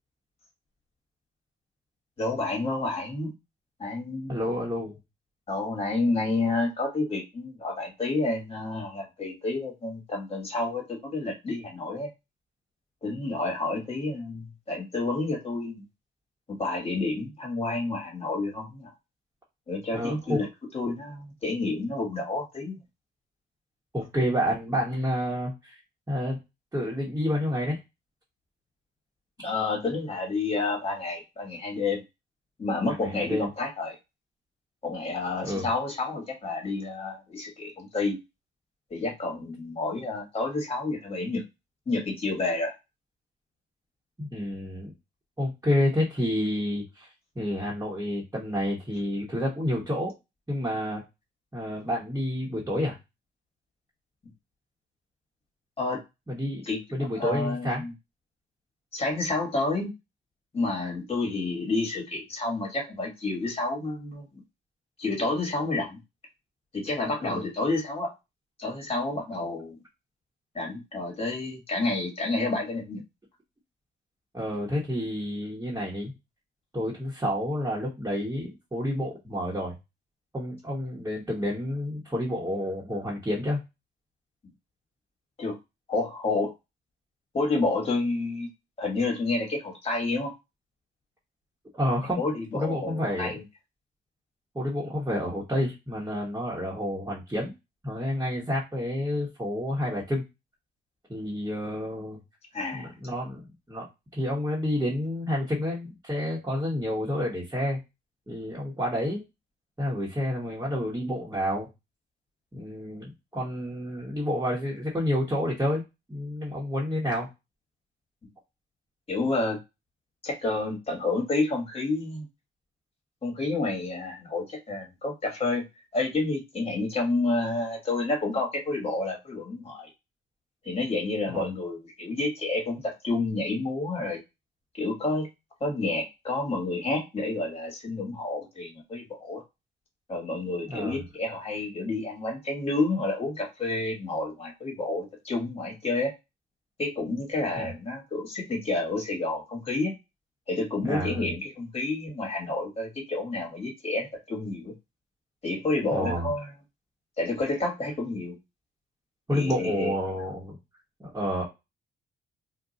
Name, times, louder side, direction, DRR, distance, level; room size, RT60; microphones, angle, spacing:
voice 1, 2.2-3.3 3.8-4.3 5.5-12.1 13.0-15.8 16.5-18.9 19.7-20.5 20.7-22.8 29.4-32.0 32.6-34.0 34.8-38.2 38.9-41.4 41.9-42.7 55.8-56.0 56.6-56.8 57.2-57.9 58.9-59.9 60.5-64.4 65.0-66.0 66.7-68.1 68.6-69.8 70.5-73.0 85.4-85.6 85.9-86.5 87.3-88.5 88.8-90.3 92.2-93.4 102.5-102.9 119.1-119.6 120.2-122.3 123.2-125.6 125.9-129.9 130.6-134.2 134.7-135.3 135.6-139.4 140.1-146.1 146.8-149.9 150.5-154.7 155.4-156.5 157.2-158.4 159.3-159.9, left 2 dB, 30° left, 2 dB, 1.4 m, -29 dB
voice 2, 4.3-5.0 19.9-20.4 23.9-25.8 26.1-26.4 26.7-27.8 33.0-33.5 35.4-35.7 44.2-44.9 45.4-47.1 47.3-50.1 50.5-51.0 51.5-53.0 56.3-57.8 67.2-67.4 74.3-76.1 76.7-79.7 80.3-83.6 91.7-92.2 92.5-93.3 94.5-97.5 97.8-100.2 101.1-102.2 102.7-103.4 103.7-103.9 104.1-107.8 108.3-109.2 109.8-111.7 112.5-115.8 116.1-117.3 131.3-131.5 140.6-141.0 147.6-147.7 150.8-151.3 155.9-156.3 159.3-160.6 161.0-161.4, left 1 dB, 15° right, -5 dB, 1.1 m, -29 dB
2.5 x 2.3 x 3.8 m, 0.23 s
cardioid pair, 90°, 20 cm